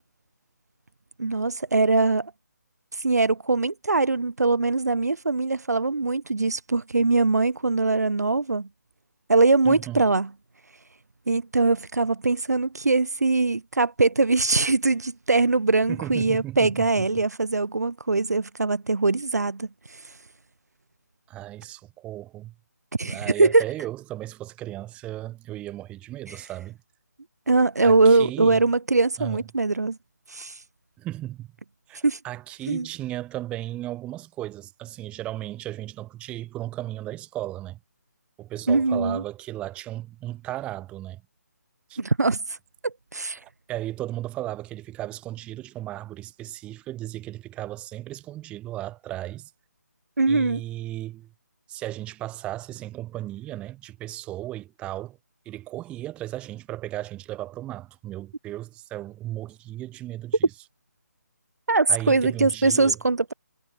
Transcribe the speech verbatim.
Nossa, era sim, era o comentário, pelo menos na minha família falava muito disso, porque minha mãe, quando ela era nova, ela ia muito pra Uhum. lá. Então eu ficava pensando que esse capeta vestido de terno branco ia pegar ela, ia fazer alguma coisa. Eu ficava aterrorizada. Ai, socorro. Aí até eu, também, se fosse criança, eu ia morrer de medo, sabe? Ah, Eu, eu, eu era Aqui, uma criança ah, muito medrosa. aqui tinha também algumas coisas. Assim, geralmente a gente não podia ir por um caminho da escola, né? O pessoal Uhum. falava que lá tinha um, um tarado, né? Nossa. E aí todo mundo falava que ele ficava escondido, tinha uma árvore específica, dizia que ele ficava sempre escondido lá atrás. Uhum. E se a gente passasse sem companhia, né, de pessoa e tal, ele corria atrás da gente para pegar a gente e levar pro mato. Meu Deus do céu, eu morria de medo disso. As Aí coisas teve que um as pessoas dia, contam pra...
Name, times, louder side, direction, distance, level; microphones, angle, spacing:
voice 1, 1.2-2.3 3.0-8.7 9.3-10.3 11.3-19.7 23.0-23.6 27.5-30.0 30.3-30.5 32.0-32.2 32.7-32.9 38.7-39.2 42.0-42.4 42.8-43.4 50.2-50.6 61.7-63.3, right 3 dB, 65° right, 3.0 m, -22 dB
voice 2, 9.6-10.0 15.9-17.2 21.3-22.5 23.0-26.8 27.8-28.6 29.2-29.4 31.0-31.5 31.9-37.8 38.4-41.2 41.9-42.0 43.4-49.5 50.3-51.3 51.7-55.2 55.4-60.5 61.9-63.0, right 14 dB, 10° right, 4.8 m, -35 dB
figure-of-eight pair, 145°, 9 cm